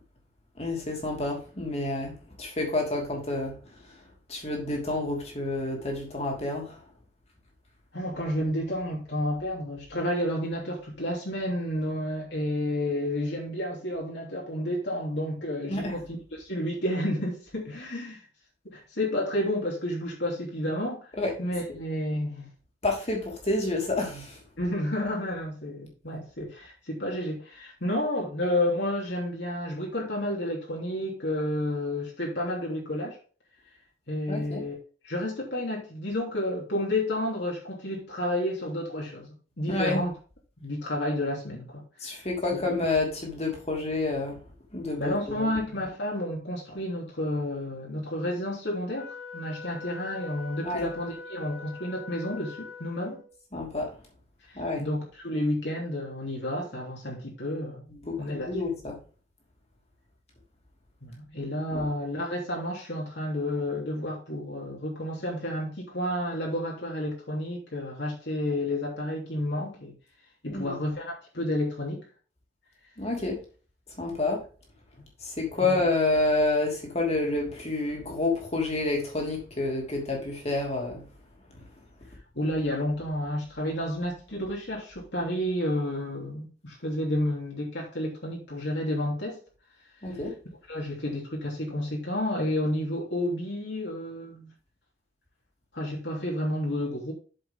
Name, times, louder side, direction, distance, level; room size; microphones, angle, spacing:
voice 1, 0.6-3.5 4.3-6.8 15.7-16.0 21.2-21.3 22.8-24.4 34.3-34.6 39.7-40.0 42.0-44.4 44.7-45.6 50.6-50.9 53.5-53.9 54.5-54.9 58.0-58.2 58.5-59.0 61.7-61.9 70.5-70.8 73.0-73.4 74.0-74.4 75.2-81.0 90.0-90.3, left 2 dB, 35° left, 2.8 m, -29 dB
voice 2, 7.9-16.1 16.3-18.2 18.6-21.1 21.4-22.5 24.6-33.2 34.1-34.8 35.0-40.1 40.6-41.8 42.1-42.2 42.5-42.7 45.0-53.2 54.5-57.8 58.1-58.6 61.0-69.9 70.4-72.0 75.6-75.8 82.3-89.4 90.7-94.5 95.7-97.1, left 1 dB, 65° left, 3.0 m, -31 dB
Wind instrument woodwind instrument, 48.9-53.3, left 4 dB, ahead, 2.9 m, -43 dB
7.9 x 7.0 x 3.7 m
head